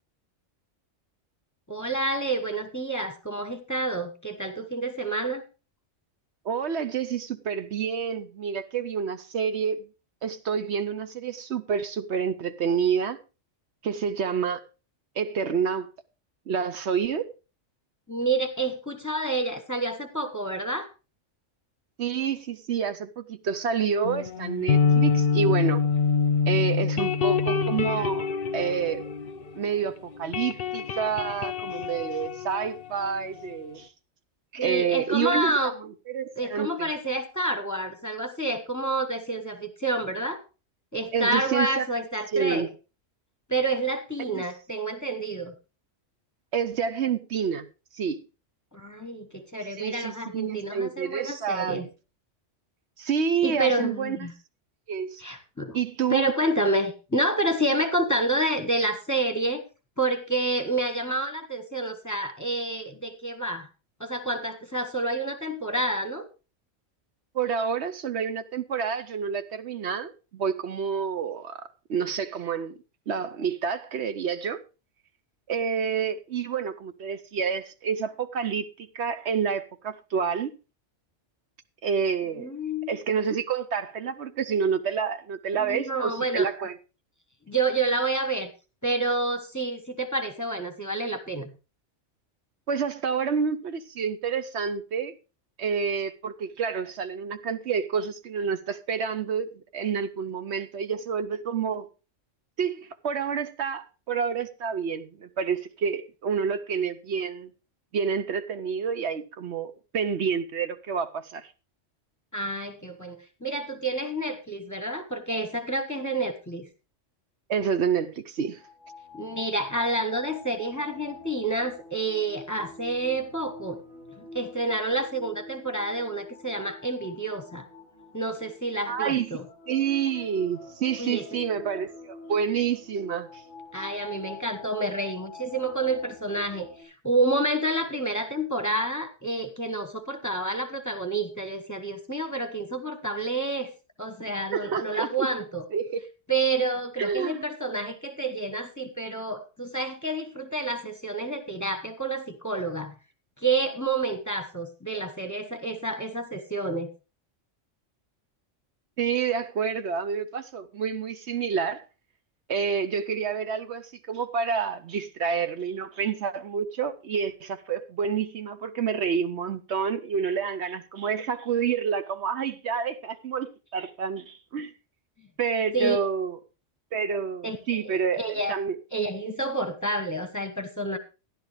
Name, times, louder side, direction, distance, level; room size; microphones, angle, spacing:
voice 1, 1.7-5.4 18.1-20.9 34.6-35.7 36.4-40.4 40.9-42.7 43.5-45.5 48.7-51.8 53.4-54.3 55.2-55.8 56.1-59.6 60.0-63.7 64.0-66.3 82.4-82.9 85.5-86.5 87.5-88.5 88.8-91.5 112.3-116.7 119.1-123.8 124.2-127.7 128.1-129.4 131.0-131.2 133.7-143.7 144.0-145.6 146.3-152.9 153.4-156.9 175.2-175.3 175.7-176.0 177.4-178.6 178.9-181.0, right 2 dB, 15° left, 1.0 m, -29 dB
voice 2, 6.4-9.9 10.2-13.2 13.8-14.6 15.2-15.9 16.5-17.3 22.0-25.8 26.5-28.2 28.5-29.0 29.5-33.9 34.5-35.5 36.1-36.9 41.1-41.9 42.3-42.7 44.2-44.4 46.5-47.7 47.9-48.2 49.8-51.9 53.0-54.2 54.9-55.2 55.7-56.3 67.3-72.7 73.1-74.6 75.5-80.5 81.8-82.5 82.9-86.8 92.7-95.1 95.6-101.9 102.6-107.5 107.9-111.5 117.5-118.6 128.9-129.3 129.7-133.4 144.5-145.3 145.7-146.0 147.0-147.5 159.0-161.8 162.5-174.7 175.4-176.4 176.9-178.2 178.5-178.8, right 6 dB, 65° right, 1.0 m, -28 dB
sound 1, 24.0-29.9 30.1-33.6, left 5 dB, 55° left, 0.8 m, -26 dB
sound 2, 118.4-136.8, left 3 dB, 45° right, 5.2 m, -47 dB
13.0 x 11.0 x 3.4 m
omnidirectional pair, 1.3 m